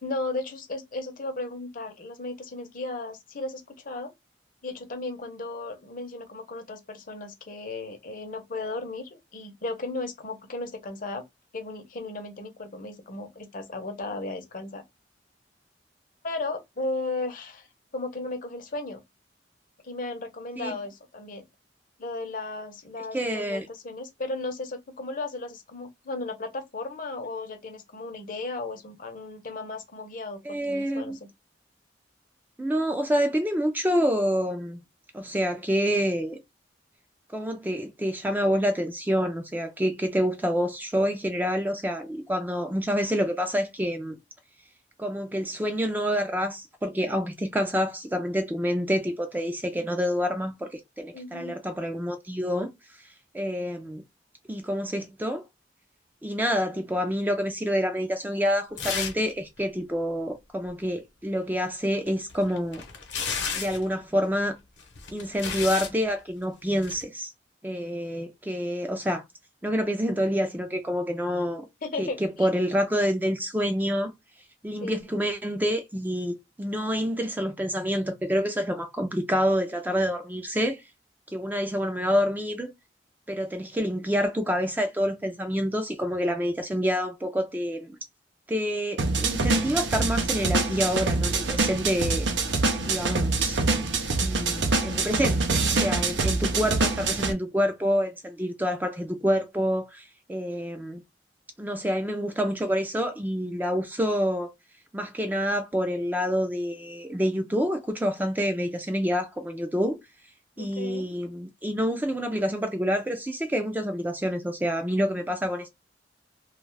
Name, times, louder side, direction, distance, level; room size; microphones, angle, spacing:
voice 1, 0.0-4.1 4.6-11.2 11.5-14.8 16.2-17.7 17.9-19.0 19.8-21.4 22.0-31.3 51.1-51.6 71.8-72.5 74.8-75.0 110.6-111.0, left 2 dB, 50° left, 0.7 m, -35 dB
voice 2, 23.1-23.7 30.4-31.2 32.6-34.8 35.1-36.4 37.3-44.2 45.0-52.7 53.3-54.0 54.5-55.4 56.2-62.8 63.5-64.6 65.1-67.3 67.6-69.2 69.6-71.7 72.0-74.1 74.6-80.8 81.3-82.7 83.3-88.0 88.5-92.3 92.9-93.6 94.2-95.4 95.7-101.0 101.6-104.5 104.9-110.0 110.6-115.7, equal, 10° right, 0.4 m, -27 dB
sound 1, 58.8-59.3 59.6-59.7 62.1-63.9 64.8-66.0 66.8-67.0, left 6 dB, 80° left, 0.8 m, -32 dB
sound 2, 89.0-97.3, right 3 dB, 90° right, 0.6 m, -25 dB
2.4 x 2.3 x 3.2 m
head